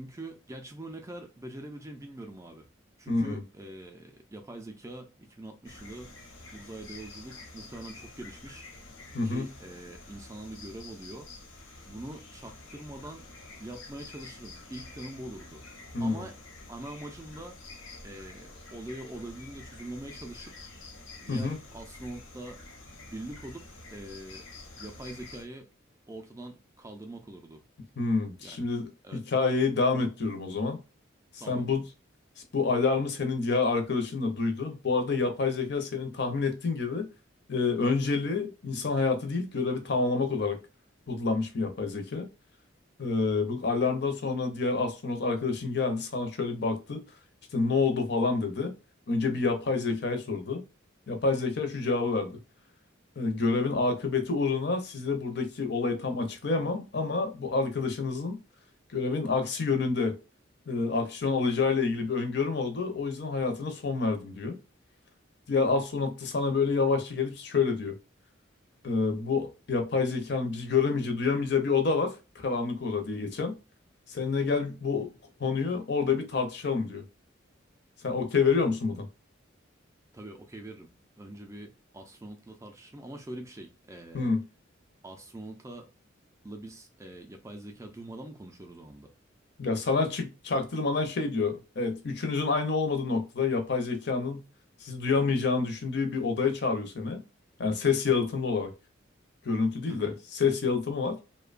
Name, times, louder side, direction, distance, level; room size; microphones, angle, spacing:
voice 1, 0.0-2.7 3.0-6.1 6.5-8.7 9.2-11.3 11.9-13.3 13.6-15.6 16.0-16.4 16.7-17.6 18.0-20.6 21.2-22.6 23.1-24.5 24.8-25.7 26.1-27.6 28.4-28.6 29.0-29.2 31.4-31.7 80.1-84.3 85.0-85.9 86.4-89.1 99.9-100.2, right 1 dB, 15° right, 0.4 m, -43 dB
voice 2, 3.1-3.4 9.1-9.5 15.9-16.2 21.3-21.6 28.0-30.8 31.5-31.8 32.5-37.1 37.5-40.6 41.1-42.3 43.0-47.0 47.5-48.7 49.1-50.6 51.1-52.3 53.2-58.4 58.9-60.2 60.7-64.6 65.5-67.9 68.8-73.5 74.1-75.1 75.4-77.0 78.0-79.1 84.1-84.4 89.6-94.4 94.8-97.2 97.6-98.7 99.4-101.2, left 4 dB, 55° left, 0.6 m, -28 dB
canggu dawn, 5.6-25.4, left 3 dB, 85° left, 0.9 m, -48 dB
2.8 x 2.1 x 2.4 m
head